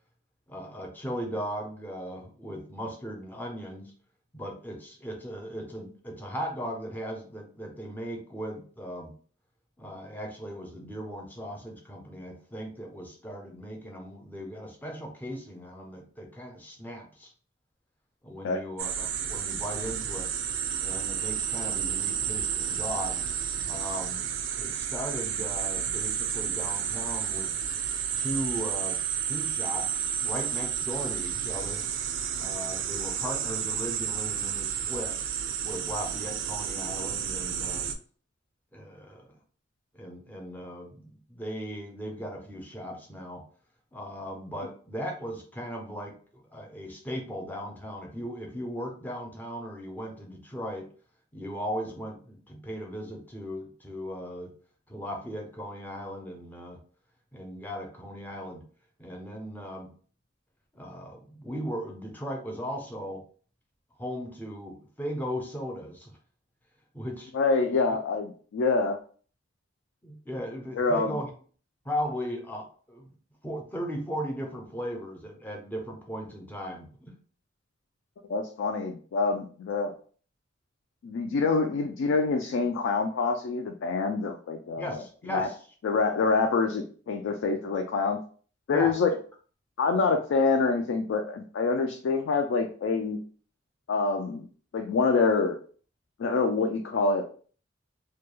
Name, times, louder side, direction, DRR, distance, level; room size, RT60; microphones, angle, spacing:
voice 1, 0.5-3.9 4.3-9.1 9.8-17.3 18.2-20.3 20.8-23.2 23.6-24.3 24.6-27.5 28.2-31.8 32.4-35.2 35.6-37.9 38.7-39.4 39.9-43.4 43.9-50.9 51.3-54.5 54.9-56.8 57.3-58.6 59.0-59.9 60.7-63.2 64.0-66.2 66.9-67.3 70.0-71.3 71.8-73.2 73.4-77.1 84.8-85.6 85.8-85.9 88.7-88.9, equal, 10° left, 1 dB, 0.5 m, -37 dB
sound 1, 18.8-38.0, right 8 dB, 80° right, 0.3 m, -31 dB
voice 2, 67.3-69.0 70.8-71.1 78.3-79.9 81.0-85.0 85.3-85.5 85.8-88.2 88.7-89.1 89.8-93.2 93.9-94.5 94.7-95.6 96.2-97.3, left 4 dB, 80° left, 4 dB, 0.3 m, -26 dB
2.2 x 2.2 x 3.0 m, 0.43 s
head